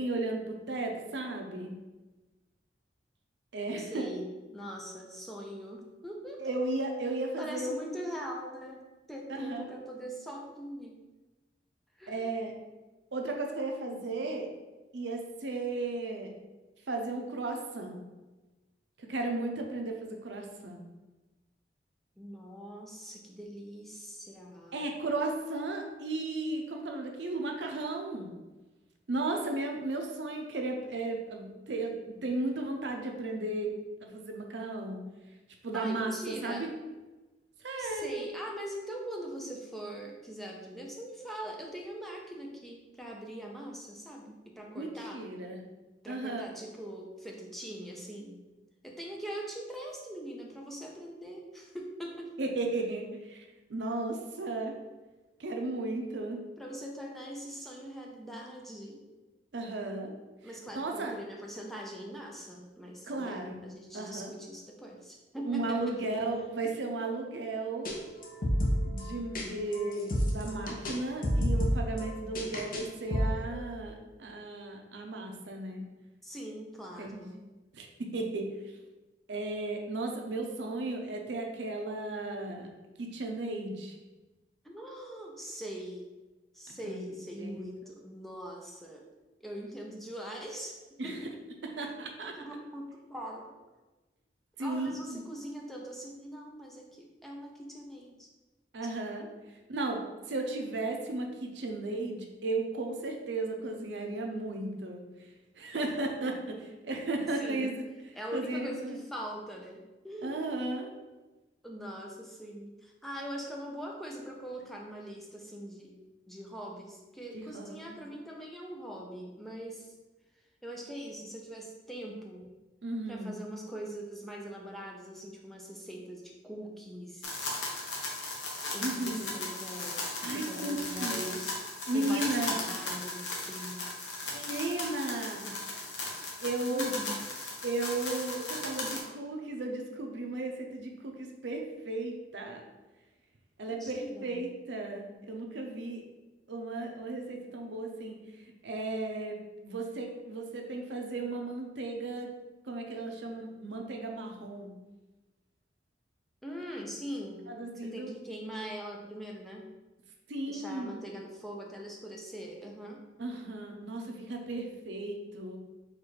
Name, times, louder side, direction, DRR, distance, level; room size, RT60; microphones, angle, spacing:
voice 1, 0.0-1.7 3.5-4.1 6.4-8.0 9.3-9.7 12.1-12.5 13.1-14.5 14.9-16.3 16.9-18.0 19.0-20.8 24.7-28.3 29.1-33.7 34.0-35.0 35.6-36.7 37.6-38.3 44.8-45.6 46.1-46.4 52.4-53.4 53.7-54.7 55.4-56.4 59.5-60.1 60.8-61.2 63.1-63.6 63.9-64.3 65.4-68.0 68.9-75.8 77.0-77.3 77.7-78.5 79.3-82.7 83.0-84.0 86.8-87.0 87.4-87.6 91.0-91.2 91.6-92.3 94.6-95.2 98.7-99.3 99.7-105.0 105.6-106.6 106.9-107.8 108.3-109.0 110.2-110.9 117.3-118.0 122.8-123.3 128.8-129.3 130.2-131.2 131.9-132.6 134.3-135.5 136.4-136.9 137.6-142.6 143.6-146.0 146.5-148.2 148.6-149.4 149.6-152.3 152.7-154.7 157.5-158.1 160.3-161.0 163.2-165.6, right 2 dB, 80° right, 2 dB, 0.6 m, -35 dB
voice 2, 3.8-6.5 7.4-11.0 12.0-12.2 22.2-24.8 35.7-36.7 37.8-45.2 46.0-48.4 48.8-52.4 56.6-59.1 60.4-66.0 76.2-77.4 84.6-86.1 86.5-89.1 89.4-91.3 92.2-93.5 94.6-98.3 107.2-107.8 108.2-110.4 111.6-115.9 116.3-119.9 120.6-122.4 123.1-127.5 128.7-131.6 131.9-133.9 136.6-137.2 143.7-144.5 156.4-157.5 157.7-159.7 160.5-163.0, equal, ahead, -1 dB, 0.5 m, -42 dB
sound 1, 67.9-68.0 68.2-69.4 69.7-71.0 71.2-72.8 73.1-73.6, equal, 50° left, 0.8 m, -30 dB
KB Broken Record Crisp, 127.2-139.0, left 2 dB, 80° left, 1.0 m, -37 dB
4.4 x 2.5 x 4.6 m, 1.1 s
head